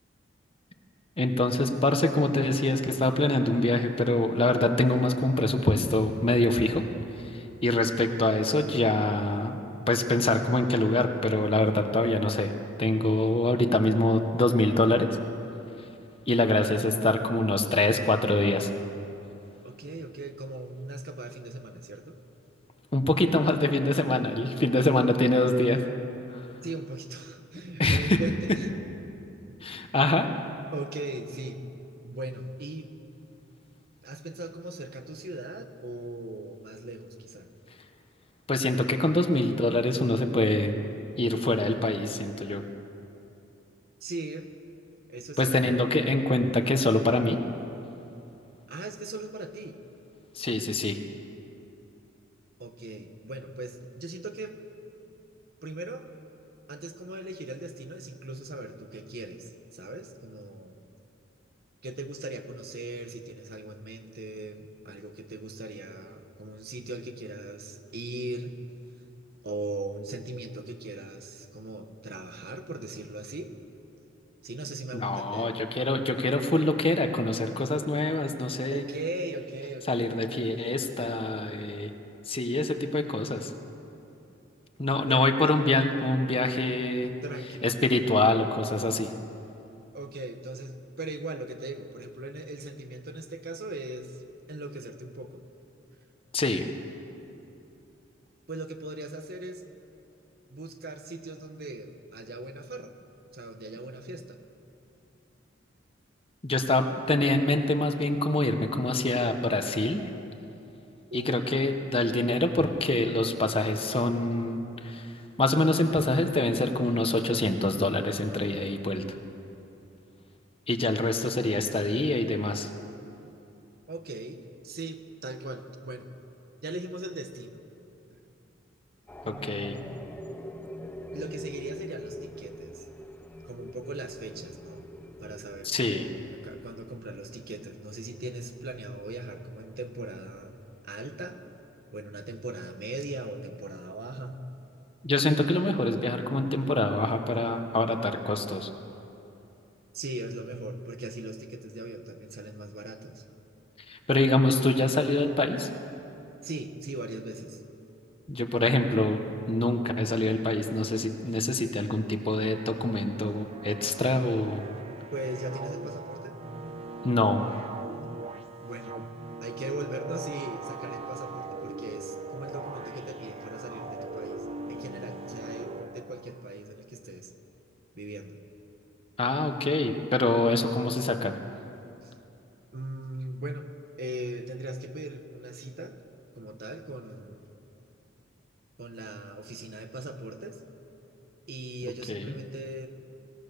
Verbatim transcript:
Entonces, parce, como te decía, es que estaba planeando un viaje, pero la verdad tengo más como un presupuesto medio fijo. Y respecto a eso, ya, pues pensar como en qué lugar, pero la verdad todavía no sé. Tengo ahorita mismo dos mil dólares y la gracia es estar como unos tres, cuatro días. Ok, ok, como una escapada de fin de semana, ¿cierto? Un poquito más de fin de semana. El fin de semana tiene dos días. Sí, un poquito. Como un puente. Ajá. Ok, sí. Bueno, ¿y has pensado como cerca a tu ciudad o más lejos, quizá? Pues siento que con dos mil dólares uno se puede ir fuera del país, siento yo. Sí, eso es Pues teniendo cierto. que en cuenta que es solo para mí. Ah, es que solo es para ti. Sí, sí, sí. Ok, bueno, pues yo siento que primero, antes como de elegir el destino, es incluso saber tú qué quieres, ¿sabes? Como qué te gustaría conocer, si tienes algo en mente, algo que te gustaría, como un sitio al que quieras ir, o un sentimiento que quieras como trabajar, por decirlo así. Sí, no sé si me hago No, yo entender. quiero, yo quiero full loquera, conocer cosas nuevas, no Ok, sé, ok, ok. salir de fiesta, eh, sí, ese tipo de cosas. No, no voy Bueno, por un via- un viaje tranquilo. espiritual o cosas así. Ok, entonces, pero igual lo que te digo, por ejemplo, en el sentimiento en este caso es enloquecerte un poco. Sí, Pues lo que podrías hacer es buscar sitios donde haya buena farra, o sea, donde haya buena fiesta. yo estaba, tenía en mente más bien como irme como hacia Brasil y creo que da el dinero porque los pasajes son, más o menos en pasajes deben ser como unos ochocientos dólares entre ida y vuelta. Y ya el resto sería estadía y demás. Ok, sí, tal cual. Bueno, ya elegimos el destino. Ok. Lo que seguiría serían los tiquetes, como un poco las fechas, ¿no? Para saber Sí. cu- cuándo comprar los tiquetes. No sé si tienes planeado viajar como en temporada alta, o en una temporada media, o temporada baja. Yo siento que lo mejor es viajar como en temporada baja para abaratar costos. Sí, es lo mejor, porque así los tiquetes de avión también salen más baratos. Pero digamos, ¿tú ya has salido del país? Sí, sí, varias veces. Yo, por ejemplo, nunca he salido del país. No sé si necesite algún tipo de documento extra o... Pues ya tienes el pasaporte. No. Bueno, hay que devolvernos y sacar el pasaporte porque es como el documento que te piden para salir de tu país. En general, o sea, de, de cualquier país en el que estés viviendo. Ah, ok. Pero eso cómo se saca. Mm, bueno, eh, tendrías que pedir una cita como tal con, con la oficina de pasaportes y ellos Ok. simplemente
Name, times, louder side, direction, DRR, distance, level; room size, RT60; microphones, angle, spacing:
voice 1, 1.2-6.8 7.2-9.5 9.9-12.5 12.8-15.1 15.8-15.9 16.3-18.7 22.9-25.8 26.3-26.5 27.8-28.2 29.6-30.3 38.5-40.7 41.2-42.6 45.4-47.4 50.3-51.0 74.9-78.8 79.9-81.9 82.3-83.5 84.8-87.1 87.6-89.1 96.3-96.6 106.4-110.0 111.1-115.1 115.4-119.0 120.7-122.7 129.3-129.7 135.6-136.0 145.0-148.7 153.9-155.7 158.3-164.6 167.0-167.4 179.2-181.3 192.1-192.3, left 2 dB, 30° left, 7 dB, 1.2 m, -25 dB
voice 2, 19.6-22.2 26.6-28.7 29.5-29.6 30.7-31.6 32.0-32.9 34.0-37.5 44.0-44.5 45.1-45.6 48.7-49.8 52.6-54.6 55.6-56.1 56.7-60.8 61.8-68.5 69.4-73.5 74.4-75.6 78.7-80.9 85.1-85.2 87.2-87.6 89.9-94.2 94.5-95.4 98.5-99.6 100.5-102.9 103.3-104.4 111.1-111.3 123.9-126.1 126.6-127.6 128.1-128.2 129.2-130.1 131.1-132.8 133.4-134.9 135.2-136.1 136.4-141.4 141.9-144.4 149.9-153.2 156.4-157.6 165.1-166.4 168.6-169.0 169.4-177.3 177.9-178.4 182.0-182.1 182.7-183.7 184.0-186.0 186.3-187.4 188.8-190.6 191.5-192.9, right 2 dB, 55° right, 7 dB, 1.4 m, -39 dB
sound 1, 129.1-140.7, equal, 10° left, 0.8 m, -45 dB
sound 2, 162.4-176.5, right 3 dB, 35° right, 0.6 m, -40 dB
26.0 x 17.0 x 6.8 m, 2.9 s
head